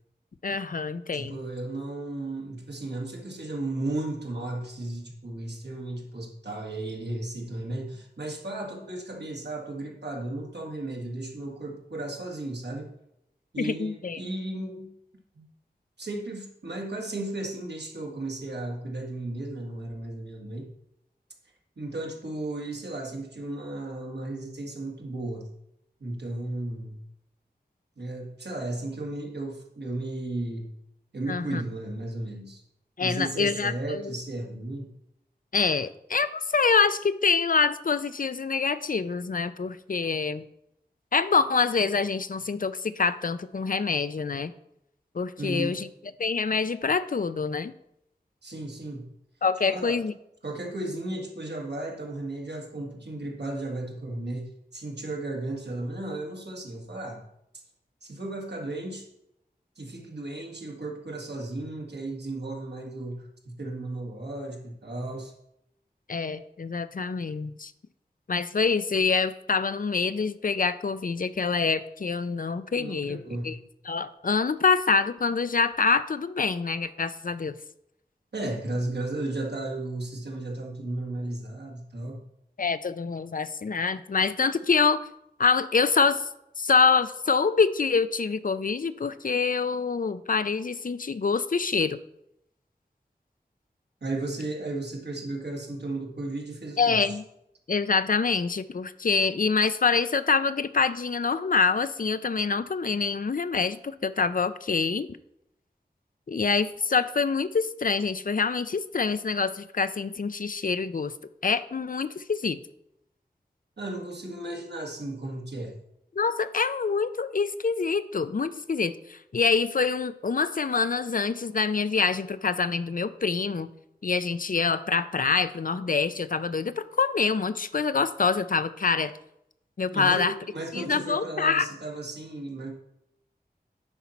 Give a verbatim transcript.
Aham, Tipo, entendo. eu não, tipo assim, a não ser que eu esteja muito mal e precise, tipo, ir extremamente pro hospital, e aí ele receita um remédio, mas, tipo, ah, tô com dor de cabeça, ah, tô gripado, eu não tomo remédio, eu deixo meu corpo curar sozinho, sabe? E, Entendo. e sempre, mas quase sempre foi assim, desde que eu comecei a cuidar de mim mesmo, né? Não era mais a minha mãe. Então, tipo, e sei lá, sempre tive uma, uma resistência muito boa. Então, é, sei lá, é assim que eu me, eu, eu me, eu me cuido, Aham. né, mais ou menos. Não É, sei na- se é eu já certo, tô. se é ruim. É, eu não sei, eu acho que tem lados positivos e negativos, né? Porque é bom, às vezes, a gente não se intoxicar tanto com remédio, né? Porque hoje Uhum. em dia tem remédio pra tudo, né? Sim, sim. Tipo, Qualquer ah, coisinha. qualquer coisinha, tipo, já vai, toma um remédio, já ficou um pouquinho gripado, já vai tocar o remédio, sentiu a garganta, já dá. Não, eu não sou assim. Eu falo, ah, se for vai ficar doente, que fique doente, o corpo cura sozinho, que aí desenvolve mais o sistema imunológico e tal. É, exatamente. Mas foi isso, e eu tava no medo de pegar Covid naquela época e eu não Não peguei. Eu pegou. peguei só ano passado, quando já tá tudo bem, né? Graças a Deus. É, graças, graças a Deus já tá, o sistema já estava tudo normalizado e tal. É, todo mundo vacinado. Mas tanto que eu, a- eu só, só soube que eu tive Covid porque eu parei de sentir gosto e cheiro. Aí você, aí você percebeu que era sintoma do Covid e fez o teste. É, exatamente, porque e mais fora isso eu tava gripadinha normal, assim, eu também não tomei nenhum remédio porque eu tava ok. E aí, só que foi muito estranho, gente, foi realmente estranho esse negócio de ficar sem sentir cheiro e gosto. É muito esquisito. Ah, não consigo imaginar assim como que é. Nossa, é muito esquisito, muito esquisito. E aí foi um, umas semanas antes da minha viagem pro casamento do meu primo, e a gente ia pra praia, pro Nordeste, eu tava doida pra comer um monte de coisa gostosa. Eu tava, cara, meu Mas, paladar aí, mas quando precisa você foi pra lá, voltar. você tava assim, mas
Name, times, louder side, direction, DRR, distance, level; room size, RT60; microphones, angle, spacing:
voice 1, 0.4-1.4 13.6-14.2 31.3-31.6 33.0-34.1 35.5-40.4 41.1-44.5 45.1-45.9 46.2-47.7 49.4-50.1 66.1-67.7 68.3-73.6 73.9-77.5 82.6-85.1 85.4-86.3 86.6-92.0 96.8-97.2 97.7-105.1 106.3-111.1 111.4-112.6 116.2-123.7 124.0-129.1 129.8-130.3 130.7-131.6, left 5 dB, 55° left, 13 dB, 0.5 m, -26 dB
voice 2, 1.1-12.9 13.5-14.9 15.3-15.5 16.0-20.7 21.8-25.5 26.0-27.0 28.0-30.7 31.1-32.6 33.0-34.9 45.4-45.8 48.4-49.0 49.7-50.0 50.4-57.2 58.0-59.1 59.8-65.3 72.7-73.5 78.3-82.2 94.0-97.1 113.8-115.7 129.9-132.7, right 2 dB, 80° right, 0 dB, 1.8 m, -34 dB
9.9 x 4.2 x 5.8 m, 0.79 s
wide cardioid pair, 60°, 17 cm